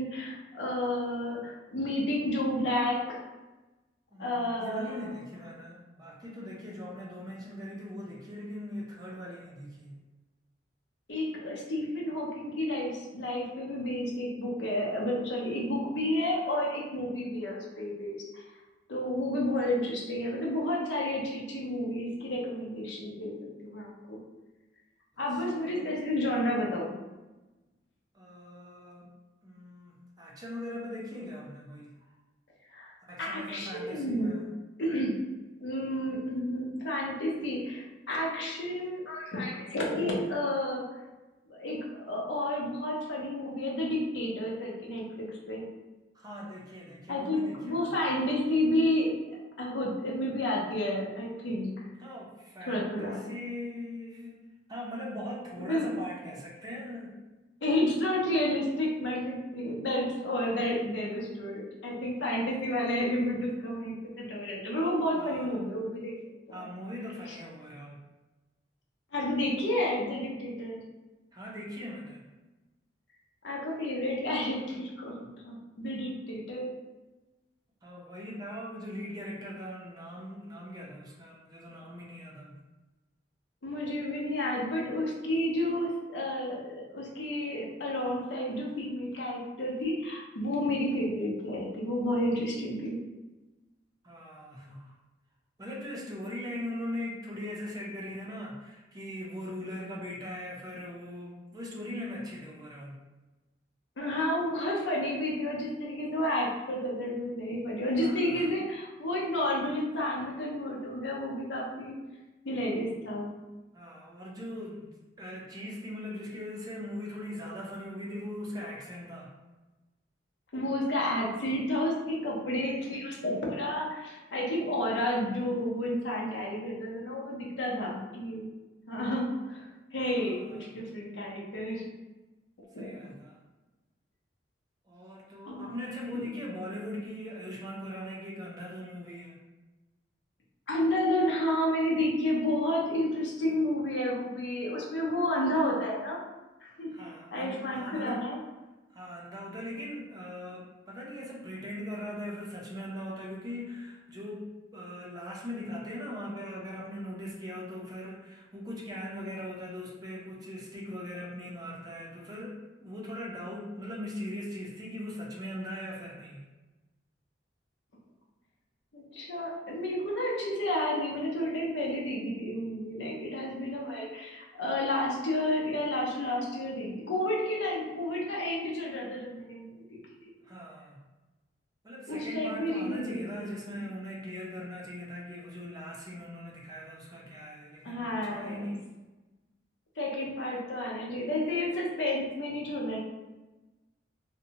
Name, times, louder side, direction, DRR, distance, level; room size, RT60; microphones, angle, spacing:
voice 1, 0.0-3.2 4.2-5.2 11.1-18.4 18.9-23.3 23.6-24.2 25.2-27.0 32.7-34.4 34.8-35.2 35.6-40.8 41.5-45.6 47.1-51.9 52.7-53.2 55.6-55.9 57.6-66.1 66.5-66.6 67.3-67.4 69.1-70.8 73.4-76.7 83.6-93.0 104.0-112.0 112.4-113.3 120.5-128.5 128.9-131.9 132.7-132.9 135.4-136.2 140.7-146.2 146.6-146.9 147.3-148.4 168.9-180.0 182.1-183.8 187.8-188.7 190.0-193.0, left 1 dB, 75° left, -3 dB, 0.6 m, -31 dB
voice 2, 4.1-10.0 25.5-26.0 28.1-29.1 29.4-32.2 33.1-34.4 46.1-48.1 52.0-54.4 54.7-57.1 65.1-65.6 66.5-68.0 71.3-72.3 77.8-82.6 94.0-94.9 95.6-103.0 108.0-108.6 113.7-119.3 130.1-130.8 132.7-133.4 134.8-139.4 146.9-148.2 148.9-166.5 180.4-181.0 181.8-188.9, left 1 dB, 20° right, -3 dB, 0.5 m, -40 dB
2.6 x 2.1 x 2.8 m, 1.1 s
head